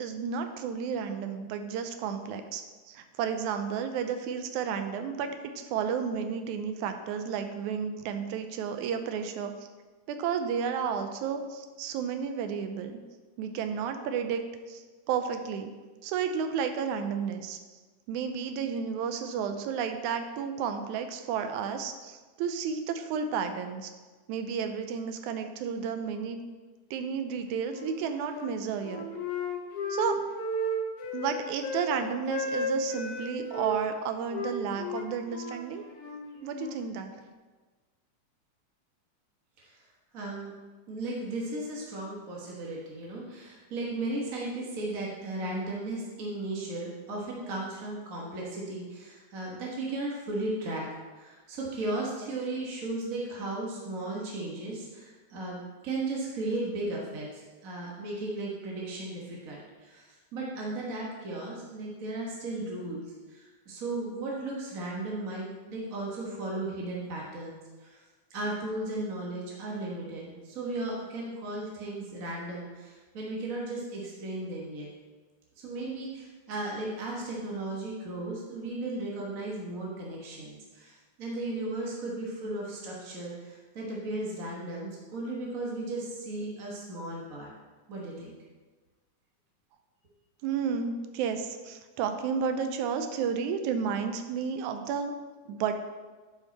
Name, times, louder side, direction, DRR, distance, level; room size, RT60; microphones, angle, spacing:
voice 1, 0.0-9.5 10.1-13.0 13.4-14.4 14.7-15.7 16.0-17.6 18.1-23.9 24.3-26.4 26.9-29.1 29.9-30.2 31.1-35.8 36.4-37.1 90.4-95.2 95.5-95.7, right 6 dB, 85° right, 7 dB, 2.1 m, -32 dB
Wind instrument woodwind instrument, 27.6-28.5 28.8-31.9 32.3-33.7 34.3-36.8, left 1 dB, 85° left, 2.5 m, -34 dB
voice 2, 40.1-40.5 40.9-50.9 51.1-55.6 55.8-68.0 68.3-74.9 75.6-87.5 87.9-88.3, right 2 dB, 50° right, -4 dB, 1.0 m, -36 dB
10.5 x 5.1 x 4.0 m, 1.3 s
omnidirectional pair, 3.4 m